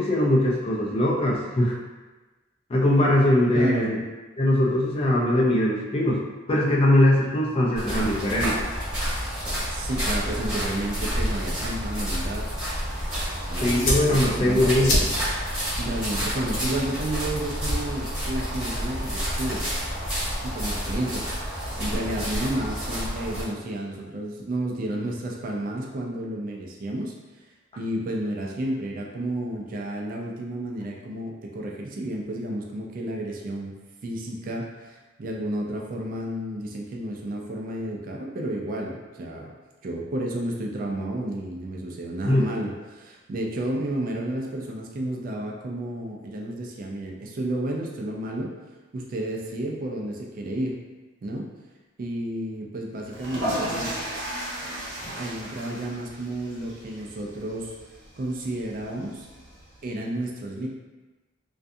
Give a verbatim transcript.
hicieron muchas cosas locas. A comparación de, de nosotros, o sea, habla de mí de los primos. Pero es que también las circunstancias eran diferentes. Sí, claro que seguramente que no es una realidad. Sí, yo no tengo ni idea. Nos dieron nuestras palmas cuando lo merecíamos y pues no era siempre, era como ya la última manera como de corregir, si bien pues digamos como que la agresión física de alguna otra forma dicen que no es una forma de educar, pero igual, o sea, yo por eso no estoy traumado ni, ni me sucedió nada malo. De hecho, mi mamá era una de las personas que nos daba como, ella nos decía, miren, esto es lo bueno, esto es lo malo, usted decide por dónde se quiere ir, ¿no? Y pues básicamente ahí entraba ya más como lo que nosotros considerábamos eran nuestros límites.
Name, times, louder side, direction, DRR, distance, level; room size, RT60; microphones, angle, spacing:
voice 1, 0.0-1.8 2.7-4.0 4.4-8.7 13.6-15.1 42.3-42.5, left 1 dB, 30° left, -3 dB, 0.4 m, -21 dB
voice 2, 3.5-3.9 9.7-12.5 13.5-14.6 15.8-19.7 20.4-27.1 27.8-33.7 34.0-39.5 39.8-48.5 48.9-50.8 51.2-51.5 52.0-53.9 55.2-57.8 58.2-59.3 59.8-60.7, right 1 dB, 45° right, -1 dB, 0.3 m, -31 dB
sound 1, 7.7-23.4, equal, 5° right, 0.9 m, -30 dB
sound 2, 12.9-21.0, left 1 dB, 75° left, 0.7 m, -33 dB
sound 3, 53.0-59.9, equal, 65° right, 0.9 m, -35 dB
2.5 x 2.3 x 2.6 m, 1.2 s
head